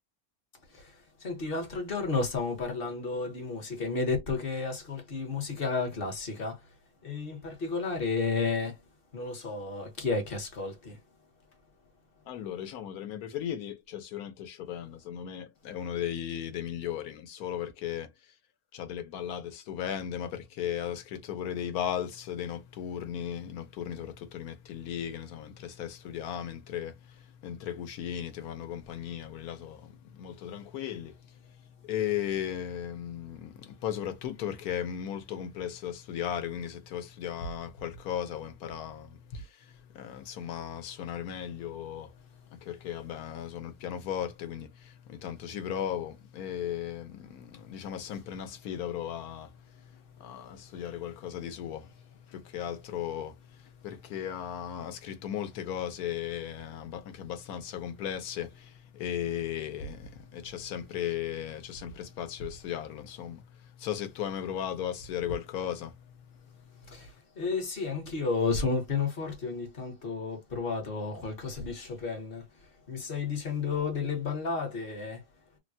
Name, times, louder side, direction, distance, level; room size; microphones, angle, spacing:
voice 1, 0.7-6.6 7.0-8.8 9.1-11.0 48.1-48.2 61.1-61.2 66.8-75.2, left 4 dB, 45° left, 1.0 m, -32 dB
voice 2, 12.3-18.3 18.7-67.1, left 9 dB, 80° left, 1.2 m, -36 dB
3.4 x 2.2 x 2.5 m
omnidirectional pair, 1.6 m